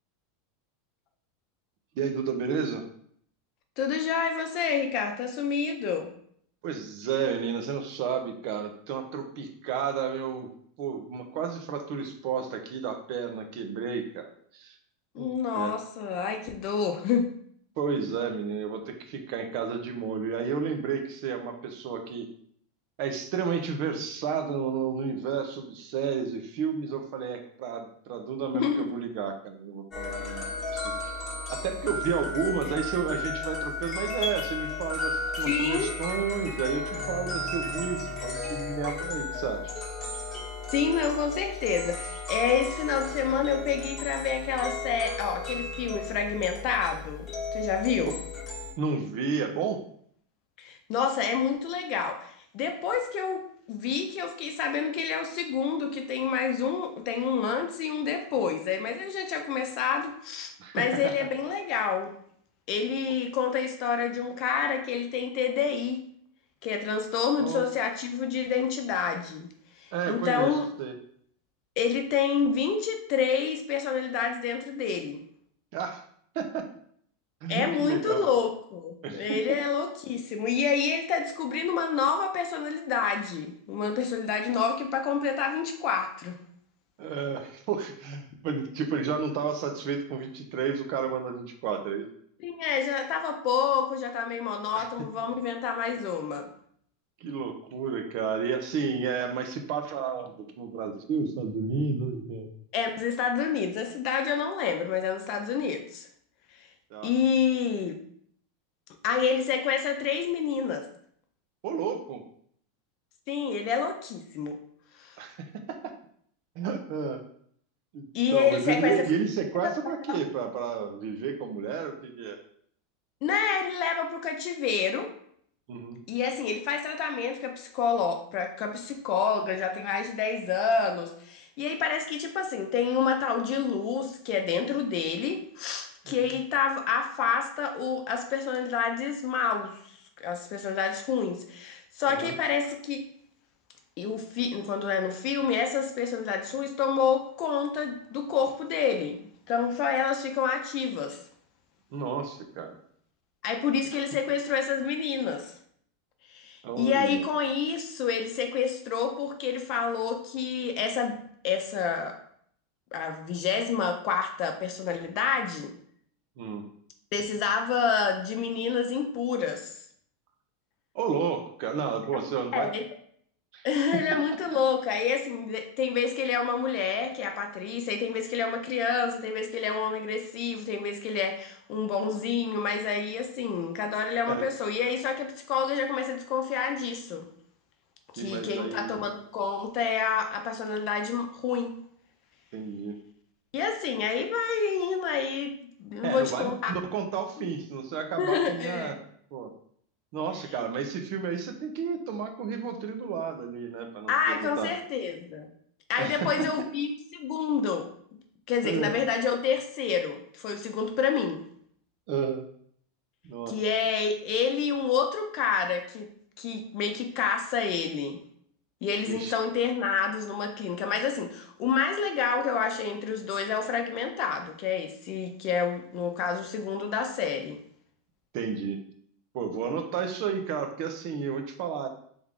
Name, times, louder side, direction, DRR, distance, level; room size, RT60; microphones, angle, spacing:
voice 1, 2.0-2.8 6.6-10.5 10.8-14.8 15.2-15.3 15.5-15.7 17.8-22.3 23.0-30.5 30.7-31.0 31.5-39.7 48.8-49.8 60.6-61.3 67.4-67.6 69.9-70.9 75.7-76.0 76.3-76.7 77.4-78.3 79.0-79.4 87.0-92.1 94.8-94.9 97.2-102.5 106.9-107.1 111.6-112.2 115.2-115.4 115.7-115.9 116.6-117.2 117.9-122.4 125.7-126.0 136.0-136.3 142.1-142.3 151.9-152.8 156.6-157.2 166.4-166.6 170.9-172.7 173.5-173.7 184.3-184.4 188.2-188.9 192.5-193.0 196.0-198.9 199.3-199.5 200.1-204.7 206.0-206.5 208.6-208.9 212.1-212.4 213.3-213.5 219.0-219.3 228.3-228.8 229.3-231.9, right 6 dB, 55° right, 5 dB, 0.8 m, -31 dB
voice 2, 3.8-6.1 15.1-17.3 28.5-28.9 35.4-35.9 40.7-48.1 50.6-62.1 62.7-66.0 66.6-69.5 69.8-70.7 71.8-75.2 77.5-86.4 92.4-96.5 102.7-106.1 107.0-108.0 109.0-110.9 113.3-114.6 115.0-115.2 118.1-119.1 119.6-119.7 120.1-120.2 123.2-125.1 126.1-139.8 140.2-143.0 144.0-151.2 153.4-155.5 156.3-161.2 161.4-162.2 162.9-165.7 167.1-169.7 172.1-172.2 172.5-172.8 173.6-187.3 188.1-191.8 193.5-196.7 197.4-197.6 198.2-199.0 204.1-205.5 205.9-207.9 208.5-211.4 213.5-216.1 216.4-218.2 218.8-227.6, left 7 dB, 45° left, 6 dB, 0.7 m, -28 dB
sound 1, 29.9-48.7, left 3 dB, 25° left, 1.1 m, -34 dB
3.6 x 3.5 x 3.6 m, 0.63 s
supercardioid pair, 150°, 0 cm